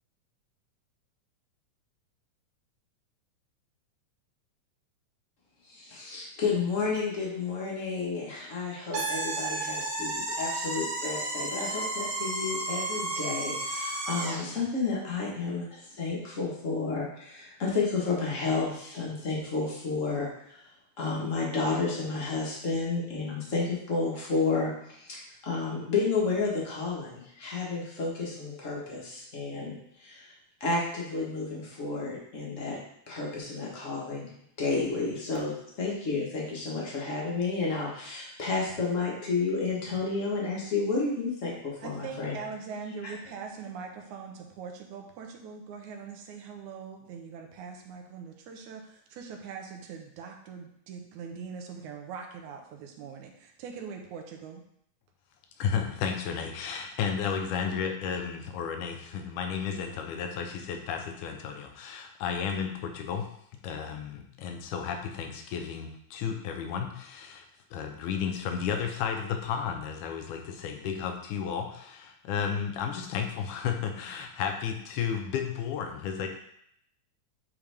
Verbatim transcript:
Good morning, good morning. I hope everybody has the absolute best day, but I hope that for you every day. Um, something that I am thankful for. I'm thankful for my health. I'm thankful for um, my daughters and my husband, and I'm thankful for um, being aware of the calling, having focus on the purpose, and actively moving forward in that purpose and that calling daily. So thank you. Thank you so much for having me. And I'll pass the mic to you, Antonio, and ask you, what are you thankful I for, my think, friend? Alexander, we're passing the microphone to Portugal. Portugal, go ahead on and say hello. Then you got to pass the microphone to Trisha. Trisha, pass it to Doctor D- Glendina so we can rock it out for this morning. Take it away, Portugal. Thanks, Renee. And Alexandria, um, or Renee, my name is Antonio. That's why she said pass it to Antonio. I am in Portugal, um, and so happy Thanksgiving to everyone. Uh, greetings from the other side of the pond, as I always like to say. Big hug to you all. Um, I'm just thankful. Happy to be born, as I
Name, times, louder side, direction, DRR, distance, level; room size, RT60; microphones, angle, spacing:
voice 1, 5.7-20.6 21.0-29.7 30.0-30.3 30.6-32.8 33.1-34.3 34.6-42.4 43.0-43.1, left 4 dB, 45° left, -3 dB, 0.9 m, -31 dB
sound 1, 8.9-14.5, right 2 dB, 55° right, 2.2 m, -32 dB
voice 2, 41.8-54.6, right 6 dB, 80° right, 2 dB, 2.2 m, -42 dB
voice 3, 55.6-63.3 63.6-67.5 67.7-76.3, left 7 dB, 85° left, 4 dB, 2.2 m, -33 dB
8.5 x 3.6 x 3.5 m, 0.70 s
omnidirectional pair, 3.5 m